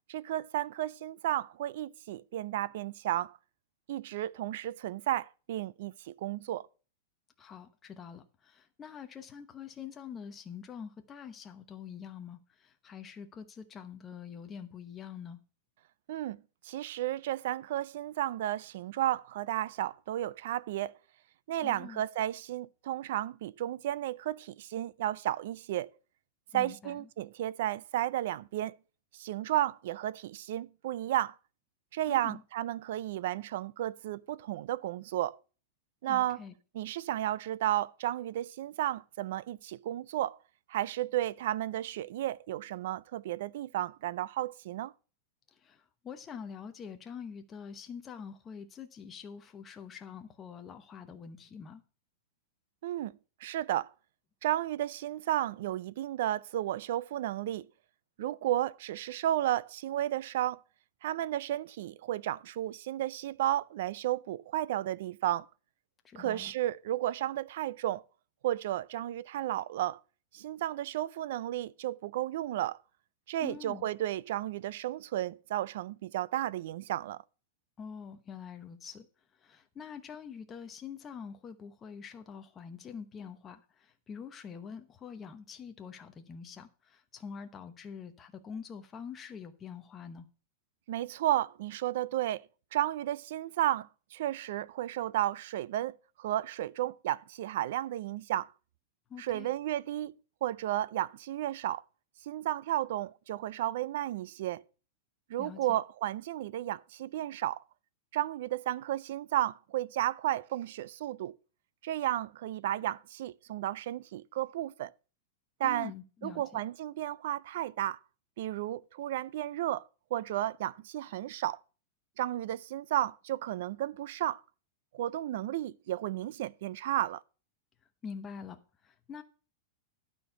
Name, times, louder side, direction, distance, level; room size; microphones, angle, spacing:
voice 1, 0.1-3.3 3.9-6.7 16.1-16.4 16.6-20.9 21.5-25.9 26.5-28.8 29.1-31.3 31.9-35.4 36.0-36.4 36.7-40.4 40.7-44.9 52.8-53.1 53.4-53.9 54.4-57.7 58.2-60.6 61.0-65.5 66.2-68.0 68.4-70.0 70.3-72.8 73.3-77.2 90.9-92.5 92.7-98.5 99.2-100.1 100.4-101.8 102.2-104.6 105.3-107.6 108.1-111.4 111.8-114.9 115.6-115.9 116.2-118.0 118.4-119.8 120.1-121.6 122.2-124.4 124.9-127.2, right 13 dB, 60° right, 0.4 m, -33 dB
voice 2, 7.4-15.4 21.6-22.0 26.5-27.1 32.1-32.4 36.0-36.5 45.5-51.8 66.0-66.5 73.4-73.9 77.8-79.1 79.4-90.3 99.1-99.5 105.4-105.8 115.6-116.6 128.0-129.2, left 7 dB, 15° left, 0.9 m, -45 dB
12.0 x 4.5 x 7.8 m
supercardioid pair, 165°, 0 cm